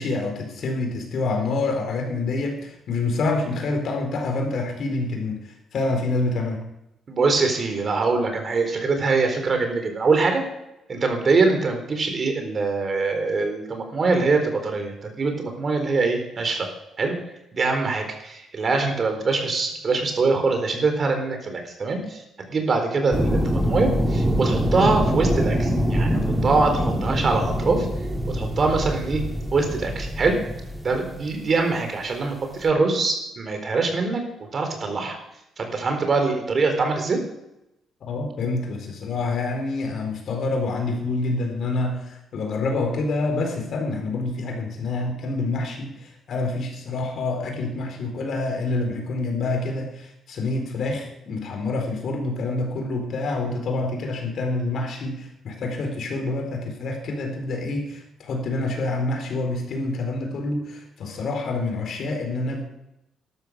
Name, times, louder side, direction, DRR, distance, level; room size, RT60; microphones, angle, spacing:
voice 1, 0.0-6.6 38.0-62.6, left 2 dB, 65° left, 3 dB, 4.3 m, -27 dB
voice 2, 7.1-10.4 10.9-16.7 17.0-17.2 17.5-22.2 22.5-23.4 23.7-27.9 28.3-29.2 29.5-30.4 30.8-34.2 34.5-35.2 35.6-37.2, right 3 dB, 45° right, 5 dB, 4.1 m, -23 dB
sound 1, 23.1-31.3 32.7-32.8, equal, 5° right, 1.7 m, -24 dB
13.0 x 12.5 x 6.4 m, 0.87 s
cardioid pair, 90°, 0 cm